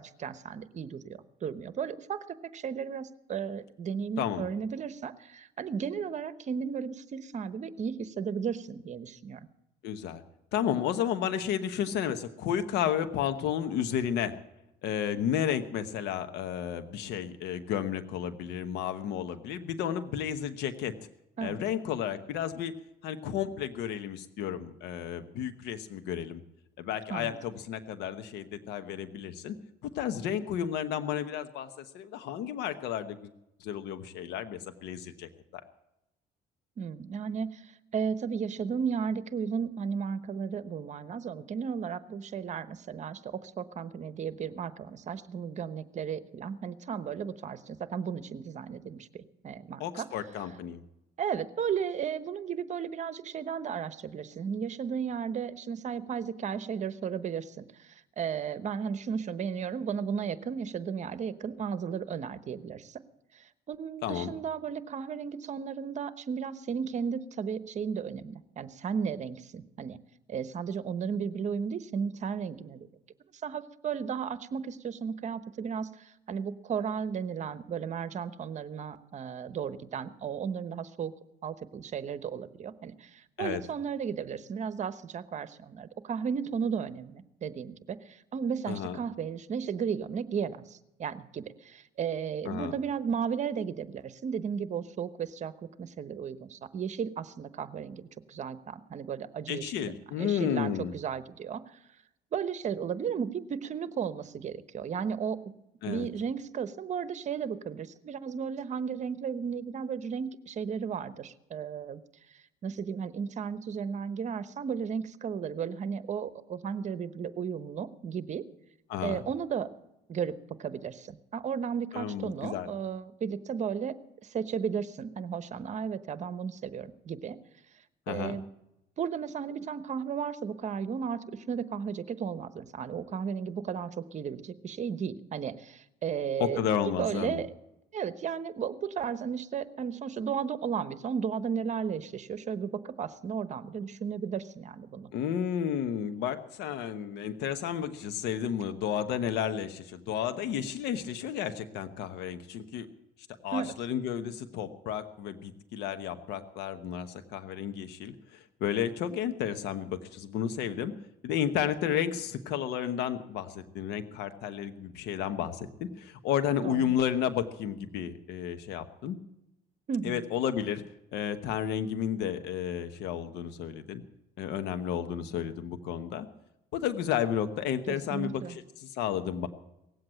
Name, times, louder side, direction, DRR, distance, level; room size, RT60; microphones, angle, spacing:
voice 1, 0.0-9.5 21.4-21.6 27.1-27.4 36.8-50.1 51.2-63.0 63.3-70.0 70.3-72.9 73.3-81.1 81.4-95.5 95.8-98.0 98.3-101.8 102.3-105.4 105.8-112.0 112.3-118.4 119.0-119.7 120.1-123.9 124.2-127.4 128.1-128.5 129.0-136.7 137.0-137.5 137.9-145.1 153.5-153.7 166.6-167.0 169.9-170.3 177.9-178.6, right 7 dB, 45° right, 13 dB, 1.0 m, -34 dB
voice 2, 9.8-10.2 10.5-14.3 14.8-20.9 21.4-22.7 23.0-26.4 26.8-29.5 29.9-33.3 33.6-35.6 49.8-50.8 64.0-64.3 83.4-83.6 88.7-89.0 92.4-92.7 99.5-100.9 105.8-106.1 118.9-119.2 121.9-122.7 128.1-128.3 136.4-137.4 145.1-152.9 153.4-160.9 161.2-169.2 170.0-170.8 171.1-174.0 174.4-176.3 176.7-179.5, left 9 dB, 80° left, 9 dB, 1.1 m, -32 dB
18.0 x 7.9 x 8.9 m, 0.86 s
cardioid pair, 110°, 17 cm